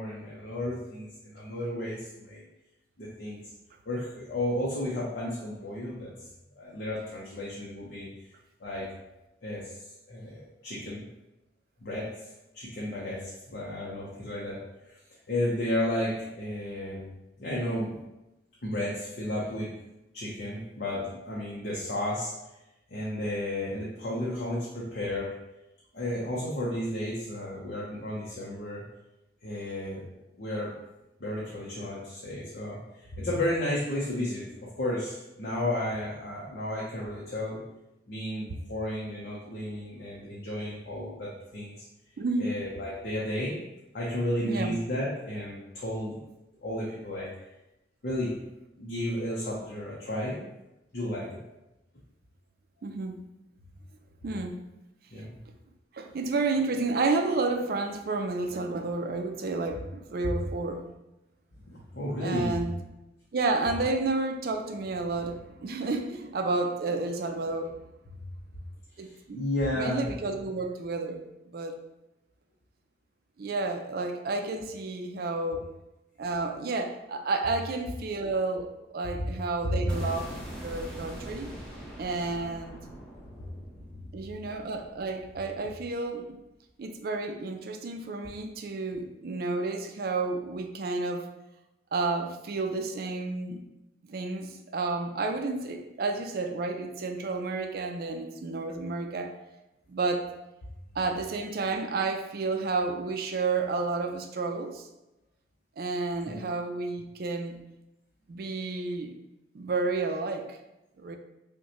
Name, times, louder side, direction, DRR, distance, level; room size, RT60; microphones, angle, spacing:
voice 1, 0.0-2.4 3.0-3.4 3.9-6.1 6.6-8.1 8.6-8.9 9.4-9.7 10.1-11.1 11.8-12.1 12.5-14.6 14.9-15.0 15.3-17.1 17.4-17.9 18.6-19.7 20.1-22.3 22.9-25.3 25.9-28.8 29.4-30.0 30.4-30.7 31.2-37.6 38.1-41.9 42.4-43.6 43.9-46.2 46.6-47.3 48.0-48.3 48.8-50.4 50.9-51.4 55.1-55.4 61.7-62.5 69.0-70.1 79.2-79.3 79.6-79.9 106.3-106.4, left 1 dB, 55° left, -5 dB, 0.7 m, -33 dB
voice 2, 42.2-42.6 44.4-44.8 52.8-53.2 54.2-54.6 55.9-60.9 62.2-62.7 63.3-67.8 69.0-69.4 69.8-71.8 73.4-75.6 76.2-80.3 80.6-81.5 82.0-82.8 84.1-86.4 86.8-91.3 91.9-93.6 94.0-99.3 99.9-100.3 100.9-104.9 105.8-107.6 108.3-109.1 109.5-110.6 111.0-111.2, right 3 dB, 55° right, 6 dB, 0.4 m, -31 dB
sound 1, 79.9-85.9, equal, 5° left, 0.8 m, -43 dB
5.3 x 2.2 x 2.9 m, 0.95 s
head